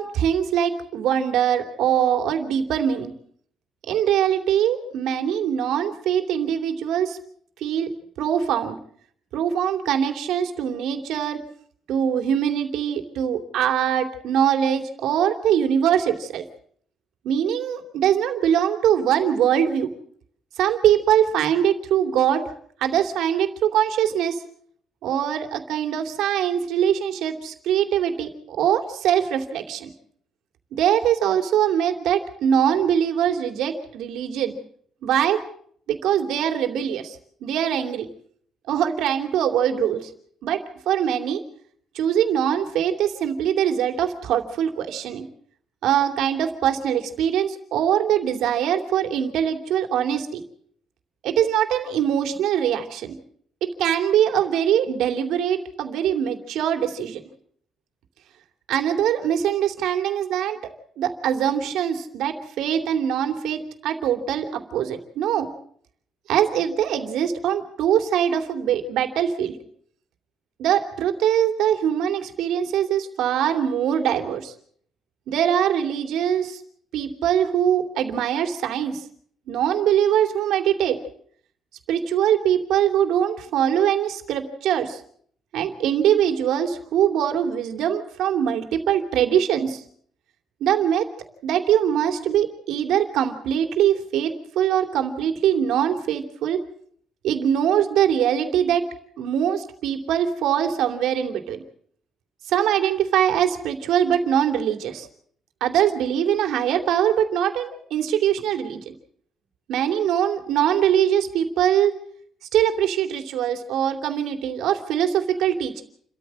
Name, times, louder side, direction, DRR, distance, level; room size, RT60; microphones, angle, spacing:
voice 1, 0.0-3.1 3.9-7.2 7.6-7.9 8.2-8.8 9.3-11.4 11.9-16.4 17.2-19.9 20.6-22.4 22.8-24.4 25.0-29.9 30.7-34.5 35.0-35.4 35.9-38.1 38.7-40.1 40.4-41.4 41.9-45.2 45.8-50.4 51.2-53.1 53.8-57.2 58.7-60.6 61.0-65.5 66.3-69.5 70.6-74.5 75.3-76.6 76.9-79.0 79.5-81.0 81.9-85.0 85.5-89.8 90.6-91.1 91.4-96.6 97.2-98.9 99.2-101.6 102.5-105.1 105.6-108.9 109.7-111.9 112.5-115.8, right 9 dB, 85° right, 5 dB, 2.9 m, -22 dB
29.0 x 14.0 x 7.6 m, 0.63 s
cardioid pair, 165°, 0 cm